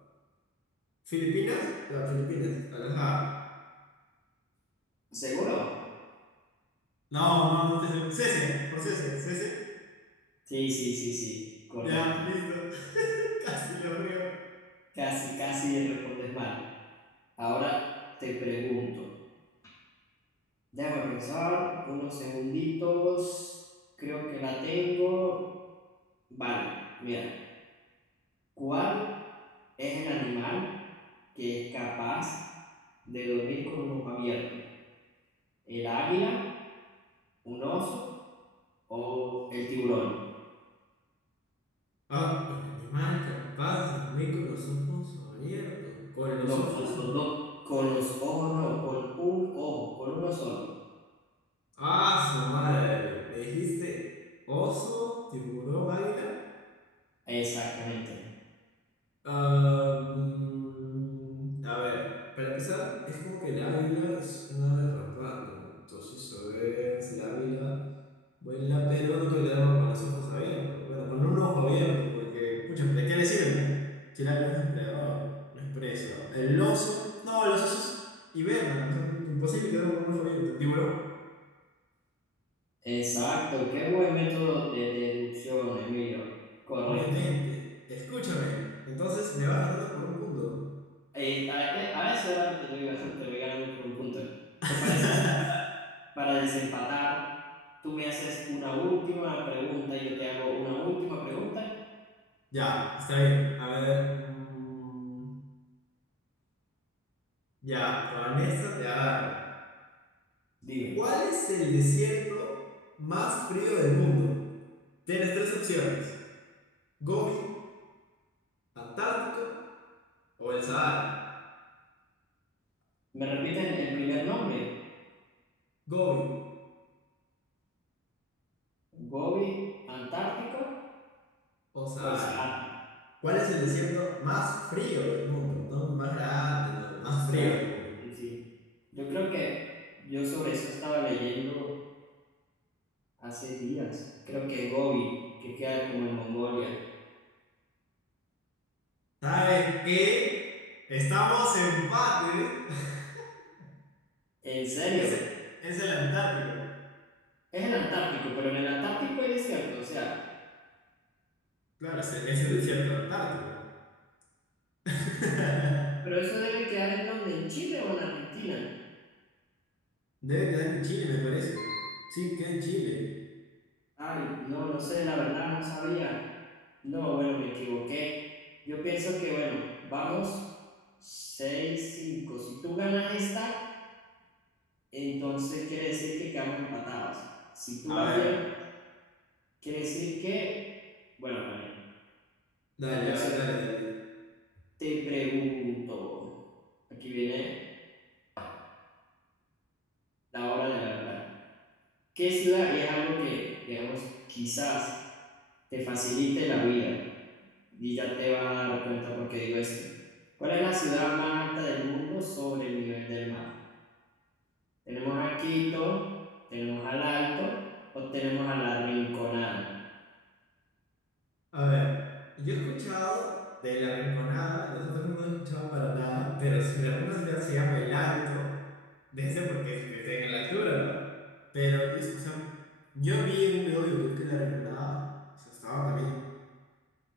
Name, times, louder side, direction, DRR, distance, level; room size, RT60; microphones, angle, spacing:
voice 1, 1.1-3.3 7.1-9.6 11.8-14.3 42.1-47.1 51.8-54.0 54.5-56.4 59.2-67.8 68.4-73.8 74.2-77.9 78.3-81.0 86.8-90.7 94.6-95.4 102.5-105.4 107.6-109.4 110.9-112.6 113.0-114.4 115.1-116.1 117.0-117.5 118.8-119.5 120.4-121.1 125.9-126.3 131.7-132.4 133.2-137.9 149.2-150.3 150.9-153.2 153.6-153.7 154.9-155.2 155.6-156.7 161.8-163.6 164.9-166.0 170.2-171.7 172.1-173.1 187.9-188.3 192.8-193.9 221.5-222.0 222.4-223.3 223.6-228.6 229.1-231.0 231.5-232.5 232.9-235.0 235.5-236.1, left 1 dB, 60° left, -4 dB, 0.7 m, -30 dB
voice 2, 5.1-5.7 10.5-11.4 11.7-12.2 14.9-16.6 17.4-17.8 18.2-19.1 20.7-23.5 24.0-25.4 26.3-26.7 27.0-27.3 28.6-29.0 29.8-30.7 31.4-32.3 33.0-34.6 35.7-36.4 37.4-38.1 38.9-40.1 46.4-47.3 47.6-50.7 57.3-58.2 82.8-86.3 86.7-87.2 91.1-94.3 94.7-95.2 95.5-95.6 96.2-97.2 97.8-101.7 110.6-111.0 123.1-124.7 128.9-129.6 129.9-130.7 132.0-132.6 137.3-137.6 138.0-138.4 138.9-139.5 140.0-141.7 143.2-145.1 145.4-146.8 154.4-155.2 157.5-160.1 162.5-162.7 166.0-168.7 171.6-171.8 174.0-176.2 176.8-178.1 178.6-180.4 181.0-183.5 184.9-187.2 187.6-188.4 189.6-190.5 191.2-191.7 192.9-193.3 194.8-196.3 196.9-197.5 198.4-198.5 200.3-201.2 202.2-204.0 204.3-204.9 205.7-207.0 207.7-209.9 210.4-213.5 214.9-216.0 216.5-217.6 217.9-219.7, left 1 dB, 15° left, -7 dB, 1.0 m, -32 dB
4.5 x 2.7 x 3.8 m, 1.4 s
head